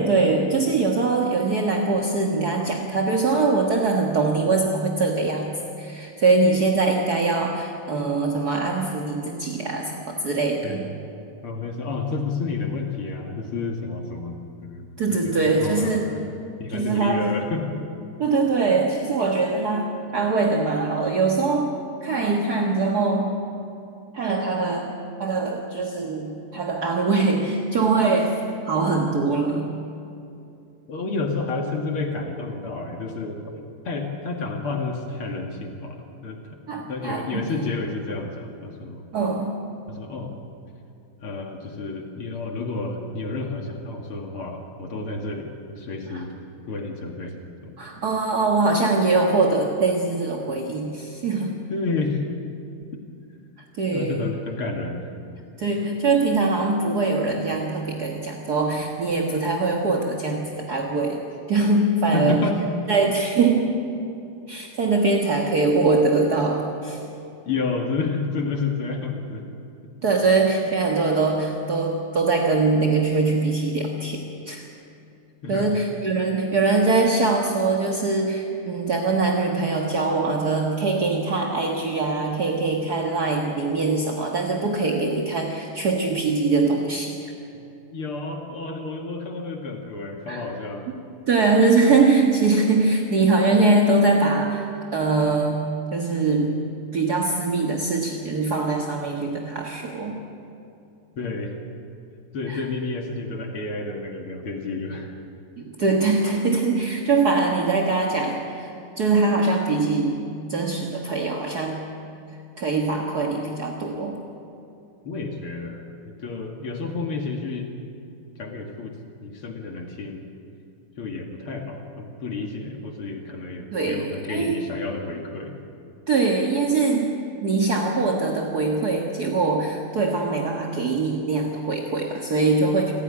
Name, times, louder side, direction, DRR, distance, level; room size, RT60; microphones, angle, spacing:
voice 1, 0.0-10.9 15.0-16.1 16.7-17.4 18.2-21.7 22.0-23.4 24.1-24.9 25.2-29.7 36.7-37.7 39.1-39.6 46.1-46.2 47.8-51.6 53.7-54.3 55.6-62.5 62.9-63.8 64.5-67.1 70.0-74.7 75.5-87.2 90.3-90.4 91.3-96.6 96.9-100.2 102.5-102.6 105.6-110.2 110.5-111.9 112.6-114.2 123.7-124.6 126.1-132.9, right 3 dB, 45° right, 1 dB, 2.1 m, -22 dB
voice 2, 11.4-16.2 16.6-17.9 30.9-36.6 36.9-39.1 39.9-40.3 41.2-46.3 46.7-47.7 51.7-52.3 53.9-55.1 62.1-62.6 67.4-69.5 75.4-75.7 87.9-90.9 101.2-101.5 102.3-105.2 115.0-117.7 118.4-119.0 119.2-120.2 121.0-125.5, left 3 dB, 75° left, 2 dB, 2.9 m, -30 dB
27.5 x 15.5 x 9.9 m, 2.7 s
omnidirectional pair, 2.4 m